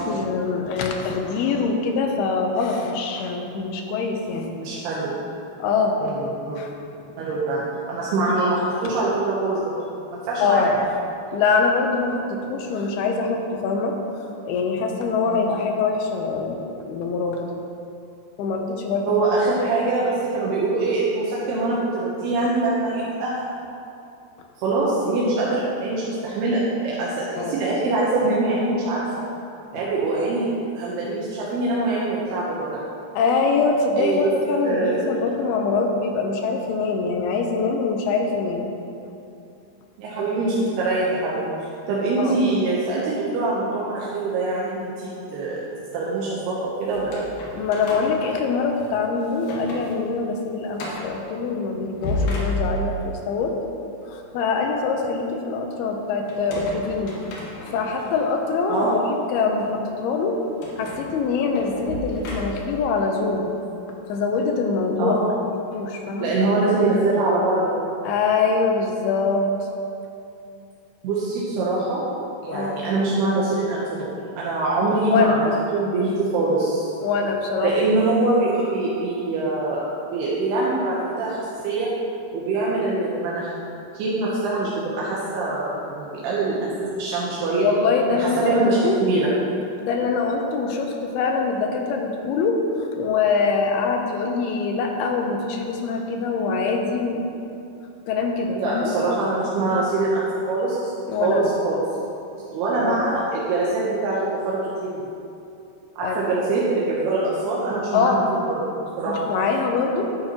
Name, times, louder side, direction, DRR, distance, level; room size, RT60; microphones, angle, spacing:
voice 1, 0.0-4.5 5.6-6.0 6.6-6.7 10.4-10.7 11.3-14.0 14.5-17.4 18.4-19.2 27.3-27.6 29.8-29.9 33.1-38.7 42.2-42.5 47.5-53.5 54.1-57.2 57.7-59.0 59.3-60.4 60.8-63.5 64.1-66.3 68.0-69.5 72.5-72.8 75.1-75.4 77.0-77.7 87.6-89.0 89.8-97.2 98.1-98.9 101.1-101.5 102.8-103.0 106.0-106.2 107.9-108.2 109.1-110.0, left 4 dB, 80° left, 2 dB, 2.7 m, -24 dB
voice 2, 4.6-5.1 6.0-6.7 7.2-9.7 10.2-10.7 15.3-15.5 19.1-23.5 24.6-29.0 29.7-30.5 30.7-32.8 34.0-34.3 34.6-35.1 40.0-41.5 41.9-45.7 45.9-47.2 58.7-59.0 65.0-65.3 66.2-67.8 71.0-72.0 72.4-74.1 74.3-76.9 77.6-81.9 82.3-83.5 83.9-87.7 88.1-89.3 98.5-100.9 101.2-101.8 102.5-105.0 106.0-108.1 108.5-108.6 109.0-109.2, right 2 dB, 80° right, -6 dB, 3.0 m, -23 dB
sound 1, 46.9-49.0 49.4-49.9 50.3-50.4 50.8-51.2 51.8-53.1 56.3-58.1 58.7-58.8 60.6-62.8, left 2 dB, 65° left, 2.7 m, -31 dB
11.5 x 9.5 x 3.0 m, 2.6 s
omnidirectional pair, 4.6 m